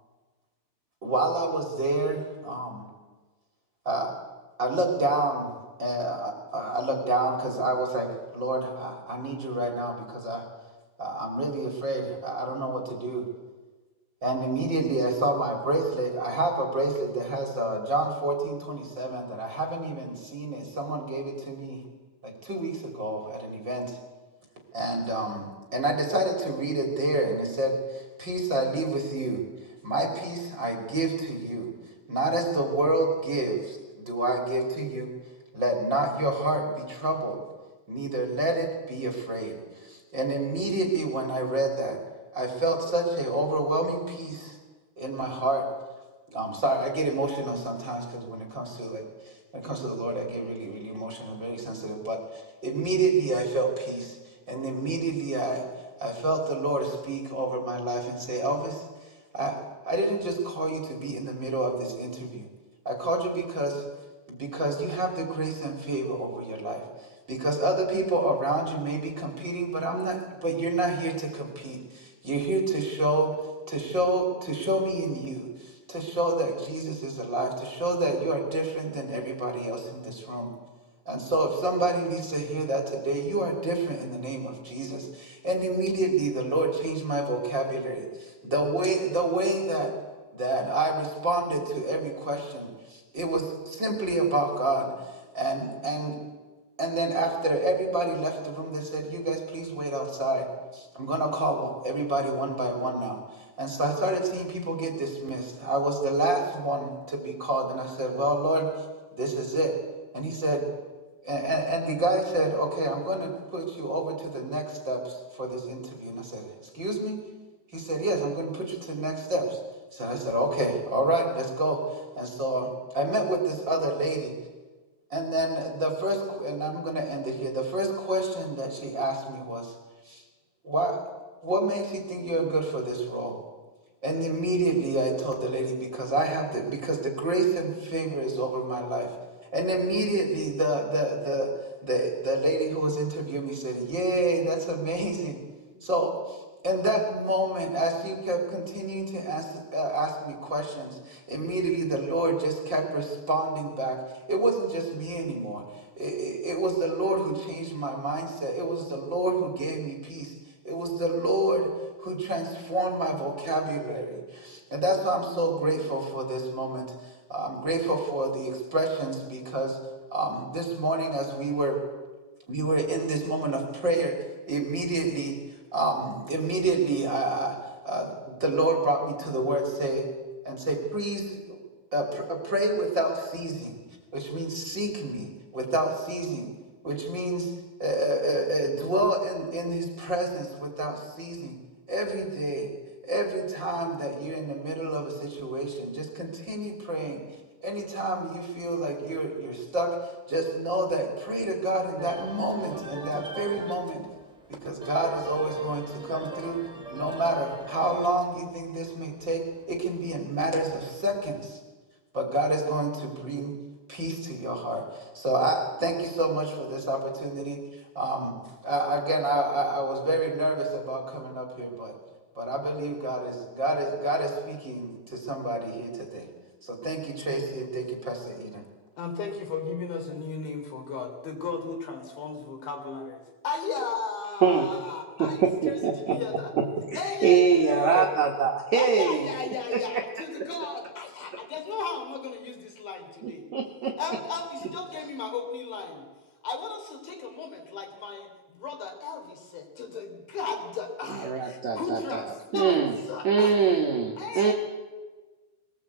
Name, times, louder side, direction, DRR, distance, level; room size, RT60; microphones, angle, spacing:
voice 1, 1.0-2.9 3.8-4.1 4.6-5.5 5.8-10.4 11.0-13.3 14.2-21.8 22.2-24.0 24.7-29.4 29.8-31.7 32.1-35.1 35.5-37.4 37.9-42.0 42.3-44.6 45.0-45.7 46.3-55.7 56.0-58.8 59.3-59.6 59.8-62.5 62.8-63.8 64.3-73.3 73.7-80.5 81.0-89.9 90.3-94.9 95.3-96.2 96.8-108.7 109.2-109.8 110.1-110.7 111.2-117.2 117.7-119.6 119.9-124.3 125.1-129.7 130.0-130.2 130.6-131.0 131.4-133.4 134.0-139.1 139.5-141.5 141.8-145.4 145.7-154.0 154.3-155.6 156.0-160.3 160.6-161.7 162.0-169.8 170.1-171.8 172.5-174.2 174.5-175.4 175.7-177.6 177.8-180.1 180.4-181.4 181.9-183.8 184.1-186.5 186.8-191.6 191.9-192.7 193.0-197.2 197.6-200.0 200.3-204.1 204.5-206.6 206.9-211.6 212.1-213.5 213.9-217.6 217.9-218.4 218.6-221.9 222.3-226.3 226.6-228.6, right 2 dB, 30° right, 2 dB, 2.4 m, -28 dB
sound 1, 202.0-211.4, right 2 dB, ahead, 2.5 m, -42 dB
voice 2, 229.0-236.5 237.0-238.1 238.7-243.5 244.0-246.1 246.4-253.7 254.2-254.5, left 5 dB, 65° left, 5 dB, 5.3 m, -35 dB
voice 3, 235.2-236.2 236.6-239.3 239.9-240.0 243.2-244.0 251.2-252.2 252.5-253.0 253.2-254.5, right 6 dB, 70° right, 1 dB, 1.7 m, -24 dB
23.0 x 18.5 x 8.3 m, 1.3 s
omnidirectional pair, 5.9 m